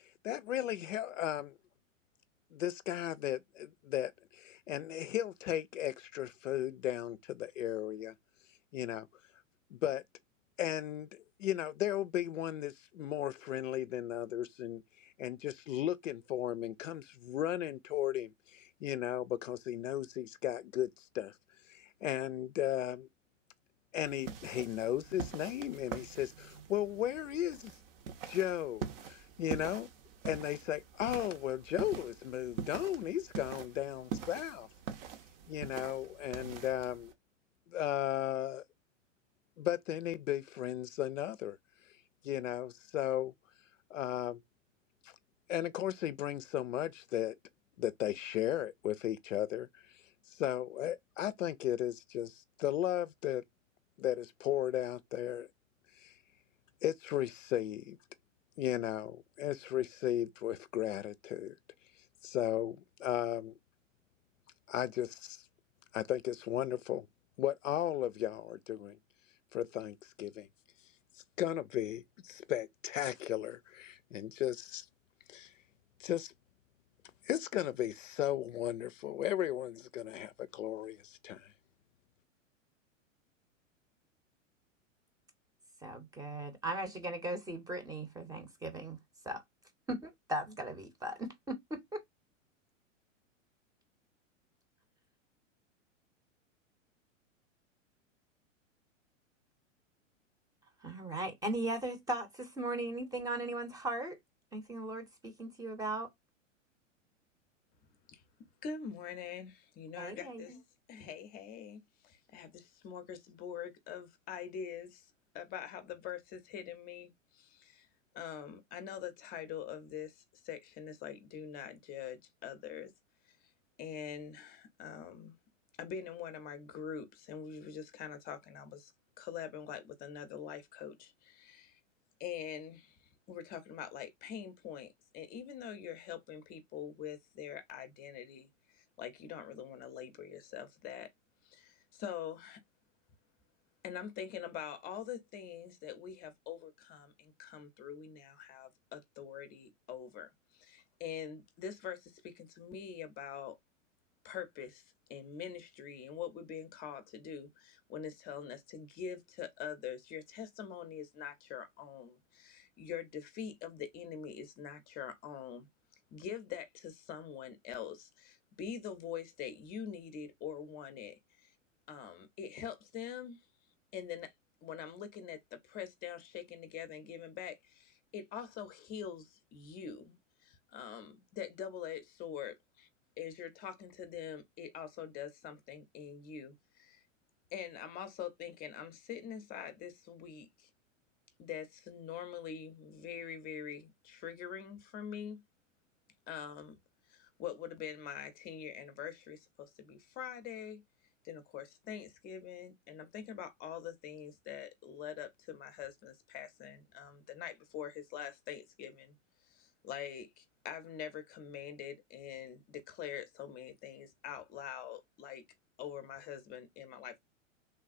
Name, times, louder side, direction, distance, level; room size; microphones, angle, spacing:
voice 1, 0.2-1.5 2.5-8.1 8.7-9.1 9.7-10.0 10.6-14.8 15.2-21.3 21.7-23.1 23.9-27.7 28.3-29.9 30.2-34.7 35.5-37.1 37.7-38.6 39.6-41.6 42.2-43.3 43.9-44.4 45.0-45.1 45.5-47.3 47.8-49.7 50.3-53.4 54.0-55.5 56.0-56.1 56.8-58.0 58.6-61.5 62.2-63.5 64.7-65.4 65.9-67.1 67.4-69.0 69.5-70.5 71.4-74.9 75.3-75.5 76.0-76.3 77.2-81.5, left 12 dB, 75° left, 0.5 m, -35 dB
sound 1, 24.0-37.1, right 7 dB, 45° right, 0.7 m, -44 dB
voice 2, 85.8-89.0 89.2-89.4 89.9-92.0 100.8-104.2 104.5-106.1 110.0-110.6, right 1 dB, 10° right, 0.7 m, -38 dB
voice 3, 108.6-110.6 110.9-115.1 115.3-117.9 118.1-122.9 123.3-123.4 123.8-125.4 125.8-128.9 129.2-131.8 132.2-141.1 141.4-142.6 143.8-153.5 154.2-154.8 155.1-165.7 166.1-171.5 171.9-173.4 173.9-174.3 174.6-180.2 180.4-182.9 183.2-187.0 187.5-190.7 191.4-195.4 196.3-196.8 197.1-200.8 201.2-209.2 209.5-215.4 215.8-217.2, left 8 dB, 25° left, 0.6 m, -44 dB
3.3 x 2.3 x 2.4 m
hypercardioid pair, 105°, 39 cm